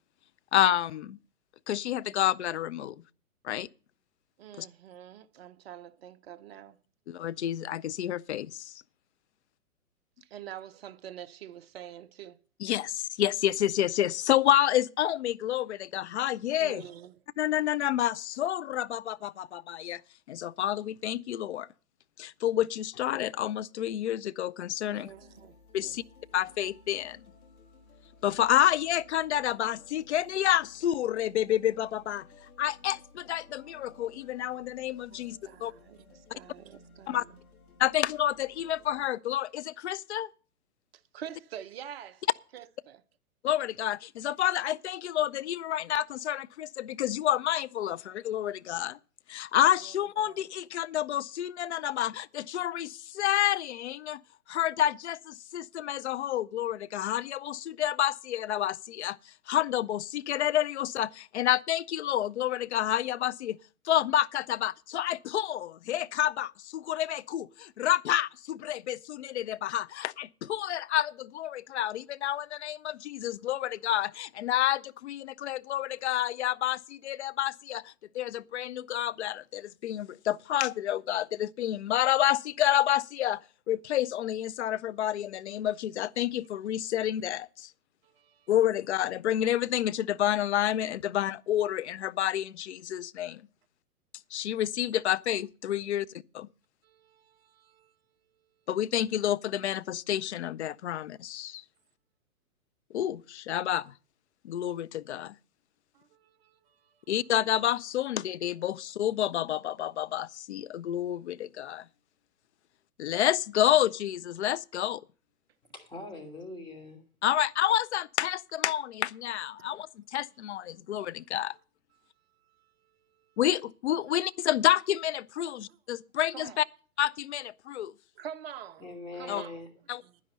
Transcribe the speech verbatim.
um, because she had the gallbladder removed, right? Mm-hmm. I'm trying to think of now. Lord Jesus, I could see her face. And that was something that she was saying too. Yes, yes, yes, yes, yes, yes. So while it's on me, glory to God. Ha, yeah. No, no, no, no, my soul. And so, Father, we thank you, Lord, for what you started almost three years ago concerning mm-hmm. received it by faith then. But for ah, yeah, I expedite the miracle even now in the name of Jesus. Lord. I thank you, Lord, that even for her, glory. Is it Krista? Krista, yes. Krista. Glory to God. And so, Father, I thank you, Lord, that even right now concerning Krista, because you are mindful of her, glory to God, that you're resetting her digestive system as a whole, glory to God. And I thank you, Lord, glory to God, for makataba. So I pull, I pull it out of the glory cloud, even now in the name of Jesus, glory to God. And I decree and declare, glory to God, that there's a brand new gallbladder that is being deposited, oh God, that is being replaced on the inside of her body in the name of Jesus. I thank you for resetting that. Glory to God, and bringing everything into divine alignment and divine order in her body in Jesus' name. She received it by faith three years ago. But we thank you, Lord, for the manifestation of that promise. Ooh, Shabbat. Glory to God. Glory to God. Let's go, Jesus. Let's go. Hallelujah. All right. I want some testimonies now. I want some testimonies. Glory to God. We we, we need some documented proofs. Just bring us back documented proof. Come on. Amen. Oh,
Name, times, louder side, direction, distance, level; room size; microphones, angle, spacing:
voice 1, 0.5-1.2 1.7-2.9 3.4-3.7 4.6-4.7 7.1-8.8 12.6-16.8 17.4-20.0 20.3-21.7 22.2-25.1 25.7-26.0 26.3-27.2 28.2-32.3 32.6-35.7 37.1-37.2 37.8-40.3 43.4-49.0 49.3-54.2 54.5-59.2 59.5-63.6 63.8-83.4 83.7-87.7 88.5-93.4 94.3-96.1 96.3-96.5 98.7-101.6 102.9-103.9 104.4-105.3 107.1-111.9 113.0-115.0 117.2-121.5 123.4-126.6 127.0-127.9 129.3-129.4 129.9-130.0, left 12 dB, 50° left, 0.5 m, -29 dB
voice 2, 4.4-6.8 10.2-12.4 16.6-17.1 24.9-26.0 35.1-35.2 35.4-37.4 40.9-42.3 42.5-43.0 49.8-50.5 88.0-88.5 96.8-97.9 105.9-107.1 119.6-119.7 122.5-122.7 123.1-123.4 125.4-125.5 126.3-126.6 128.2-128.9 129.1-129.6 130.0-130.2, right 10 dB, 40° right, 0.7 m, -46 dB
sound 1, 25.1-39.1, left 3 dB, 75° left, 3.1 m, -57 dB
voice 3, 115.7-117.0 128.8-129.7, left 2 dB, 10° left, 2.8 m, -42 dB
11.0 x 10.5 x 5.4 m
hypercardioid pair, 130°, 45 cm